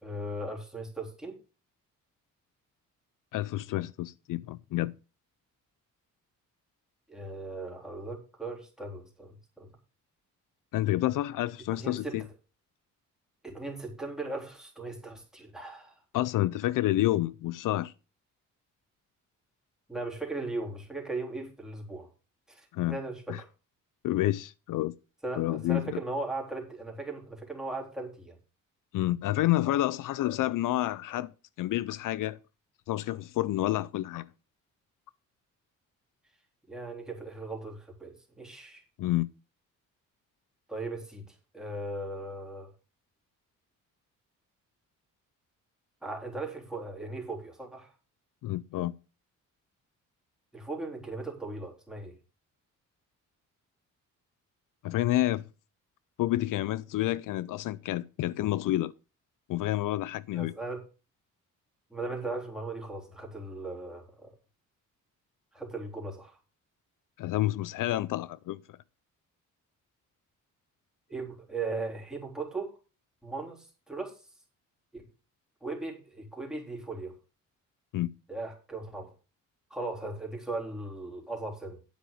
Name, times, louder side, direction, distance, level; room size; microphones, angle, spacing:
voice 1, 0.0-1.4 7.1-9.7 11.8-12.2 13.4-16.0 19.9-22.1 22.5-23.5 25.2-28.4 36.7-38.8 40.7-42.7 46.0-47.9 50.5-52.2 60.3-60.8 61.9-64.3 65.5-66.4 71.1-72.8 73.2-74.2 74.9-75.1 75.6-77.1 78.3-79.1 79.7-81.8, right 2 dB, ahead, 3.6 m, -38 dB
voice 2, 3.3-5.0 10.7-12.2 16.1-17.9 22.7-23.0 23.3-23.4 24.0-25.0 25.4-26.0 28.9-31.3 31.6-32.4 32.9-34.3 39.0-39.3 48.4-48.9 54.8-55.4 56.2-58.9 59.5-60.5 67.2-68.6 77.9-78.1, left 15 dB, 75° left, 0.5 m, -29 dB
9.6 x 7.9 x 5.0 m
cardioid pair, 100°, 32 cm